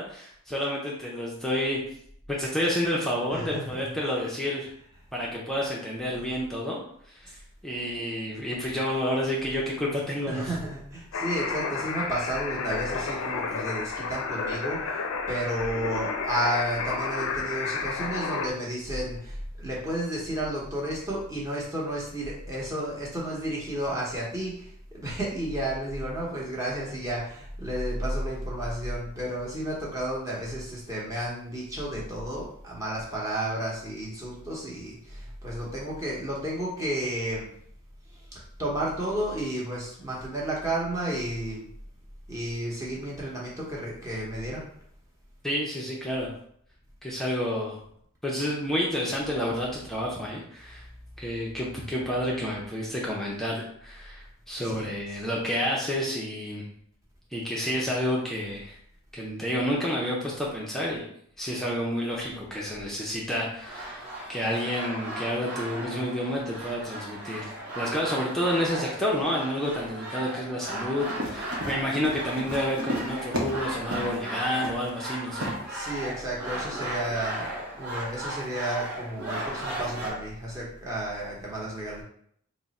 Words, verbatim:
Solamente te lo estoy, pues te estoy haciendo el favor de podértelo decir para que puedas entender bien todo. Y, y pues yo, ahora sí que yo qué culpa tengo, ¿no? Sí, exacto, sí me ha pasado una vez así como que se desquitan conmigo, pero ah, también he tenido situaciones donde me dicen, le puedes decir al doctor esto y no, esto no es, dir- eso, esto no es dirigido hacia ti, y ya les digo, no, pues gracias, y ya le paso la información. Pero sí me ha tocado donde a veces este, me han dicho de todo, a malas palabras y insultos, y pues lo tengo que, lo tengo que tomar todo y pues mantener la calma y, y seguir mi entrenamiento que, re- que me dieron. Sí, sí, sí, claro. Que es algo, pues es muy interesante la verdad tu trabajo, ¿eh? Qué, qué, qué padre que me pudiste comentar Sí, sobre lo que haces y, y que sí es algo que, que te digo, nunca me había puesto a pensar y sí es algo muy lógico que se necesita que alguien que habla tu mismo idioma te pueda transmitir las cosas, sobre todo en ese sector, ¿no? En algo tan delicado que es la salud. Me imagino que también debe haber como un otro rubro sonado legal o algo así, no sé. sí, exacto, eso sería, uh, eso sería como el próximo paso para mí, hacer ah, llamadas legales.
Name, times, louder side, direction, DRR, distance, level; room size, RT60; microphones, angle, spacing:
voice 1, 0.0-1.8 2.3-4.7 5.1-6.8 7.1-7.4 7.6-10.5 45.4-46.3 47.0-47.8 48.2-50.8 51.2-56.6 57.3-58.8 59.1-61.1 61.4-67.5 67.8-75.5, equal, ahead, -5 dB, 0.5 m, -29 dB
voice 2, 3.3-3.8 10.3-37.5 38.1-41.7 42.3-44.6 54.6-54.9 75.7-77.5 77.8-82.0, right 1 dB, 15° right, -5 dB, 0.9 m, -32 dB
sound 1, 11.1-18.5, left 4 dB, 75° left, 0.4 m, -31 dB
sound 2, 63.6-80.1, right 1 dB, 50° right, 0.9 m, -36 dB
Run, 71.0-73.6 73.9-74.2 74.6-74.9 75.4-75.6, equal, 80° right, 0.8 m, -32 dB
3.5 x 2.1 x 4.0 m, 0.67 s
head